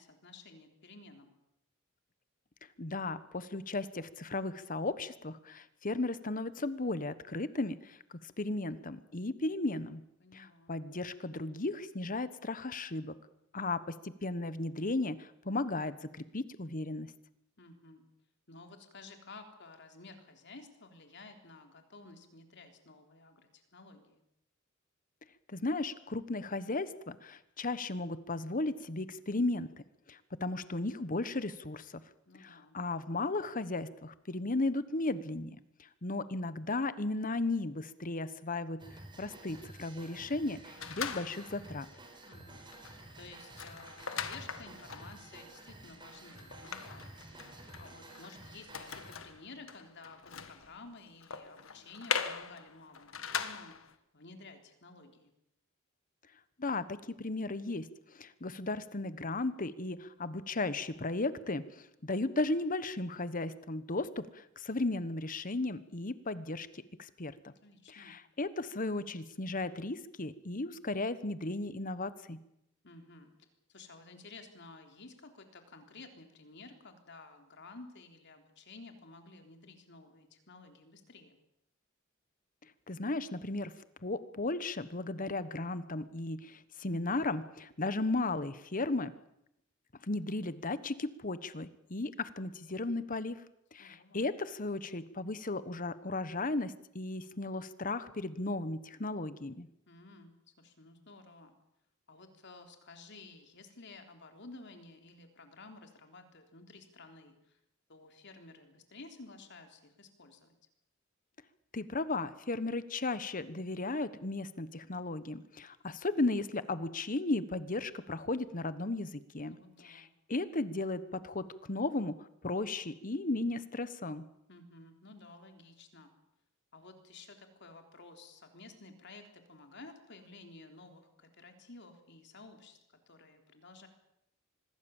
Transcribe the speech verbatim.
отношение к переменам? Да, после участия в цифровых сообществах фермеры становятся более открытыми к экспериментам и переменам. Поняла. Поддержка других снижает страх ошибок, а постепенное внедрение помогает закрепить уверенность. Мгм. Ну а вот скажи, как э, размер хозяйства влияет на готовность внедрять новые агротехнологии? Ты знаешь, крупные хозяйства чаще могут позволить себе эксперименты, потому что у них больше ресурсов. Ну да. А в малых хозяйствах перемены идут медленнее, но иногда именно они быстрее осваивают простые цифровые решения без больших затрат. Мгм. То есть э, поддержка информации действительно важны для них. А вот, может, есть какие-то примеры, когда программы или обучение помогали малым фирмам внедрять технологии? Да, такие примеры есть. Государственные гранты и обучающие проекты дают даже небольшим хозяйствам доступ к современным решениям и поддержке экспертов. Отлично. Это, в свою очередь, снижает риски и ускоряет внедрение инноваций. Мгм. Слушай, а вот интересно, а есть какой-то конкретный пример, когда гранты или обучение помогли внедрить новые технологии быстрее? Ты знаешь, например, в По- Польше благодаря грантам и семинарам даже малые фермы внедрили датчики почвы и автоматизированный полив. И Ого. это, в свою очередь, повысило ужа- урожайность и сняло страх перед новыми технологиями. М, слушай, ну здорово. А вот э, скажи, если оборудование или программы разрабатывают внутри страны, то фермеры быстрее соглашаются их использовать? Ты права, фермеры чаще доверяют местным технологиям, особенно если обучение и поддержка проходит на родном языке. Ну да. Это делает подход к новому проще и менее стрессовым. Мгм. Ну да, логично. А вот еще такой вопрос. Совместные проекты помогают появлению новых кооперативов и сообществ, которые продолжают?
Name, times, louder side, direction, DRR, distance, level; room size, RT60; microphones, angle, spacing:
voice 1, 0.0-1.3 10.2-10.7 17.6-18.0 18.5-24.2 32.3-32.8 42.3-42.7 43.2-47.1 47.4-47.5 47.8-55.3 67.6-68.1 72.8-73.3 73.7-81.4 93.8-94.3 99.9-100.3 100.6-101.6 102.1-107.6 107.9-110.6 119.4-120.1 124.5-126.1 126.7-132.8 133.1-133.9, left 3 dB, 60° left, 5 dB, 3.6 m, -53 dB
voice 2, 2.8-10.0 10.3-13.1 13.5-17.1 25.5-29.7 30.1-32.0 32.4-38.8 39.2-41.9 56.6-67.5 67.9-72.4 82.9-83.7 84.0-89.1 90.0-93.4 93.7-99.7 111.7-119.6 119.8-122.2 122.4-124.3, left 2 dB, 40° left, 14 dB, 1.2 m, -35 dB
sound 1, 38.8-49.2, right 2 dB, 25° right, 4.4 m, -51 dB
sound 2, 40.8-41.7 42.1-42.3 42.6-53.9, left 7 dB, 75° left, 1.7 m, -41 dB
25.5 x 21.5 x 7.2 m, 0.79 s
head